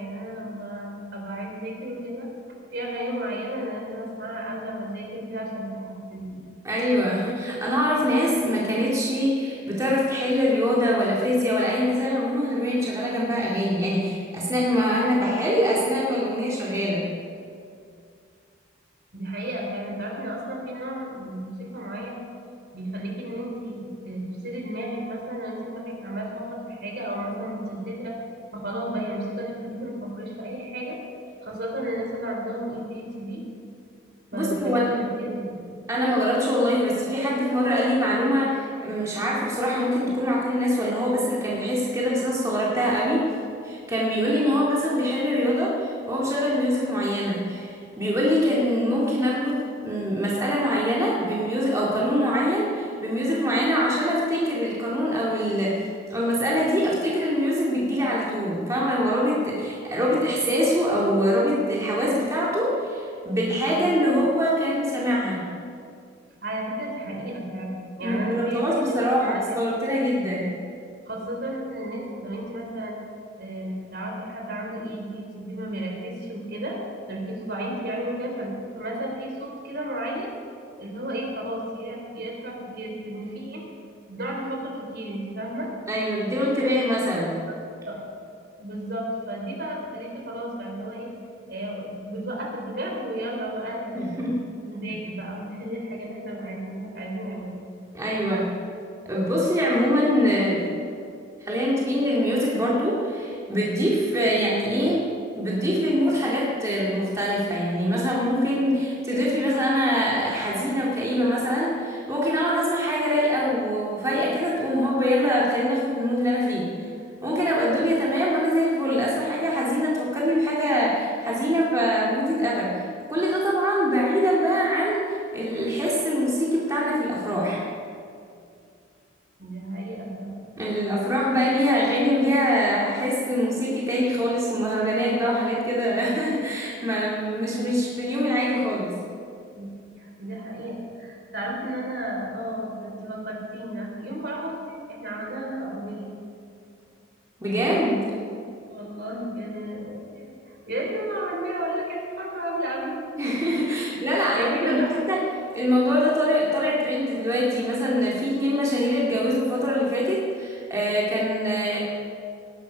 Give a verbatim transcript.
ما أبقى عادي أذاكر وكده، في أغاني معيّنة لازم أسمعها قبل ما أذاكر كده عشان تهدّني. أيوه، أنا أعرف ناس ما كانتش بتعرف تحل رياضة ولا فيزيا ولا أي مسألة وهُم غير وهي مشغّلة جنبها أغاني، يعني أثناء ما أنا باحل، أثناء ما الأغنية شغّالة. دي حقيقة فعلًا، تعرفي إن أصلًا في نوع من الموسيقى معيّن بيخلّيكِ إن أنتِ ت تفصلي دماغِك مثلًا لو أنتِ دماغِك عمّالة تفكّر في حاجة أو مثلًا متشتتة، فخلاص بقى هي الموسيقى دي تخلّيكِ ما تفكّريش في أي حاجة، خاصةً الناس اللي عندهم إيه دي إتش دي بُص فدي حاجة هو لذيذة جدًا. أنا ما جرّبتش والله، بس في حد في مرّة قال لي معلومة مش عارفة بصراحة ممكن تكون مع كل الناس والّا هو بس اللي كان بيحس كده، بس أنا استغربتها أوي. كان بيقول لي إن هو مثلًا بيحل رياضة وهو مشغّل music معيّنة، بيقول لي كان ممكن أربط م مسألة معيّنة بmusic أو قانون معيّن بmusic معيّنة عشان أفتكر القانون أو ال أو المسألة دي أفتكر الmusic بييجي لي على طول، فاهمة؟ هو رابط رابط إحساسه أو رابط الحواس بتاعته بالحاجة اللي هو كان سامعها. على فكرة دي حقيقة فعلًا، يعني إمم، ما أنا في جربتهاش في بصراحة، مسلسلات استغربت لها جدًا. خاصةً إن أنتِ لو أنتِ مثلًا آآ تعرفي حد عنده إيه دي إتش دي ما بيركّزش وكده، تركيزه ضعيف يعني وكده، ف فمثلًا في صوت كده معيّن اللي هو إيه خلاص ي يرفع ف التلميفين بنقعد نفكّر كتير أنتِ فاهمة؟ أيوه، ادّي له انتباه مثلًا. بالضبط، فدي بقى بتخلّيكِ خلاص بقى اللي هو إيه، آآ بتوقّف الدماغ ويالّا بقى ن نذاكر بقى ونحل الحاجات اللي إحنا عايزين عايزين نعملها. أيوه. بُصّي عمومًا خلّينا متفقين إن الmusic برضه بتضيف يعني إيه، بتضيف للmood حاجات مختلفة، يعني مثلًا ممكن تضيف لي مثلًا أنا حزينة وكئيبة مثلًا، ممكن أقعد أسمع حاجة رايقة و وفايقة كده تقوم هوبا يالّا تخلّيني أخرج من الmood اللي أنا فيه. ممكن أبقى الدنيا تمام وأنا زي الفل، أسمع حاجة حزينة تفكّرني بحاجة حزينة فمودي اتقلب. كل ده طبعًا بعيدًا بقى عن الحِس الموسيقي بتاعنا في الأفراح. دي حقيقة فعلًا. الأفراح بقى ليها أغاني وليها حِس موسيقي تاني خالص ومهرجانات بقى وحاجات كده ما مش مش في اليوم العادي خالص. إمم، دي حقيقة. تعرفي إن أنا آه، أنتِ فكّرتيني، أنا في يوم فرح أختي إحنا عملنا لها أغنية. بجد؟ والله كان يا ريتنا ما عملناها والّا كانت فرحة هبلة أوي. لا، لأ، على فكرة ده حتى الموضوع ده طالع طالع trend دلوقتي، مثلًا في اتنين مشاهير اتجوّزوا الفترة اللي فاتت، آآ كان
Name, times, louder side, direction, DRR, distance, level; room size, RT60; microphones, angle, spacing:
voice 1, 0.0-2.3 2.7-6.4 19.1-22.2 22.7-28.1 28.5-31.0 31.4-33.4 34.3-35.7 63.5-63.9 66.4-67.7 68.0-68.7 69.1-69.6 71.1-73.0 73.4-76.8 77.1-80.3 80.8-83.6 84.1-85.7 87.8-88.0 88.6-91.1 91.5-97.5 129.4-130.6 139.5-146.1 148.1-148.2 148.7-152.9 153.7-153.9 154.3-155.1, right 1 dB, 55° right, -1 dB, 3.6 m, -33 dB
voice 2, 6.6-17.0 34.3-34.9 35.9-43.2 43.6-55.7 56.1-65.5 68.0-70.5 85.9-87.4 93.9-94.4 97.9-98.4 99.1-100.6 101.4-105.1 105.4-116.7 117.2-127.6 130.6-138.9 147.4-148.0 153.2-155.2 155.5-161.8, equal, 15° right, -5 dB, 2.3 m, -24 dB
19.0 x 12.0 x 5.2 m, 2.4 s
head